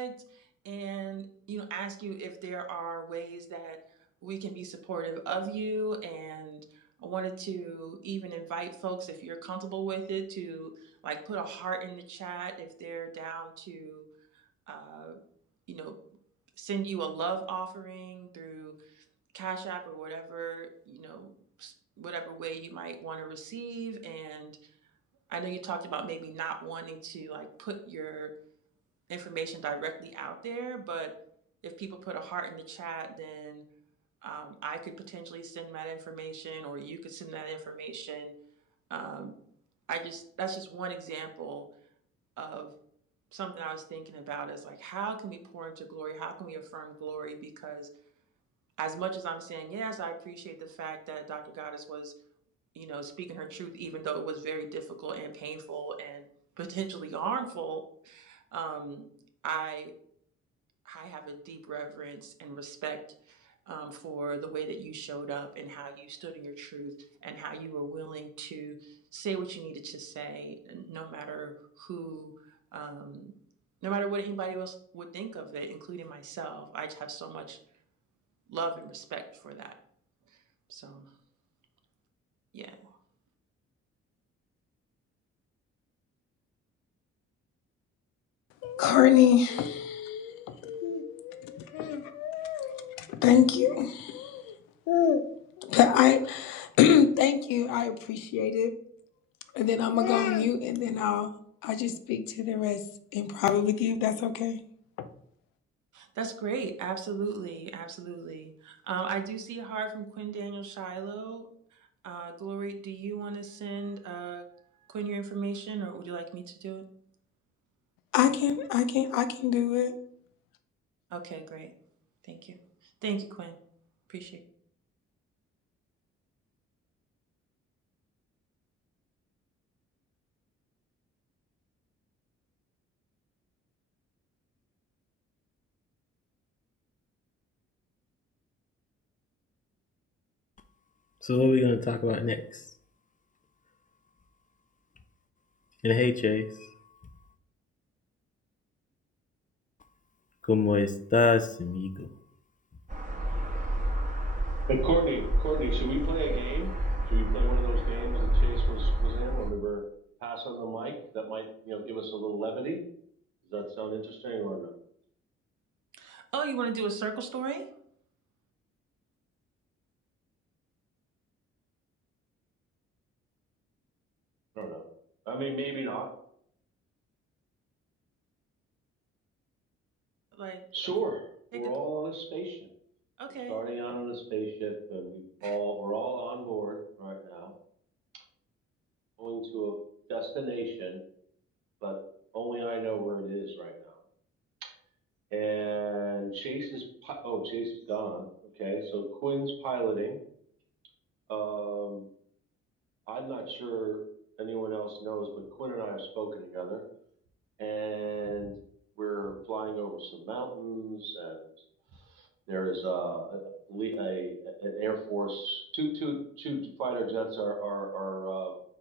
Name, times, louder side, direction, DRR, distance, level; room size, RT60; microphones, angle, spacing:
voice 1, 0.0-3.8 4.2-14.1 14.7-15.2 15.7-15.9 16.6-19.0 19.3-21.3 21.6-24.7 25.3-28.3 29.1-31.1 31.6-33.6 34.2-38.3 38.9-39.3 39.9-41.7 42.4-42.7 43.3-47.9 48.8-52.1 52.7-56.3 56.6-59.0 59.4-59.9 60.8-63.0 63.3-66.9 67.2-73.3 73.8-77.6 78.5-79.7 80.7-81.1 82.5-83.0 105.9-111.5 112.0-114.4 114.9-116.8 121.1-121.7 122.2-122.6 122.8-123.6 124.1-124.4 165.9-167.7 180.3-180.6 181.5-181.6 183.2-183.6 185.4-185.6, right 5 dB, 65° right, 7 dB, 1.0 m, -37 dB
voice 2, 88.6-94.5 94.9-95.2 95.6-98.7 99.5-101.3 101.6-102.8 103.1-104.6 118.1-119.9, left 10 dB, 80° left, 10 dB, 0.6 m, -25 dB
voice 3, 141.2-142.4 145.8-146.5 150.5-152.1, left 3 dB, 25° left, 11 dB, 0.6 m, -25 dB
sound 1, 152.9-159.5, right 1 dB, 25° right, 1.5 m, -28 dB
voice 4, 154.7-156.7 157.1-159.8 160.2-162.8 163.5-164.7 174.6-174.8 175.3-176.1 180.7-181.3 181.5-182.6 183.5-187.5 189.2-189.7 190.1-191.0 191.8-192.0 192.3-194.0 194.6-194.7 195.3-198.2 198.6-200.2 201.3-202.0 203.1-204.0 204.4-206.8 207.6-208.5 209.0-211.5 212.5-213.4 213.7-218.5, right 3 dB, 85° right, 2 dB, 1.1 m, -34 dB
4.6 x 4.3 x 4.9 m, 0.64 s
hypercardioid pair, 50°, 33 cm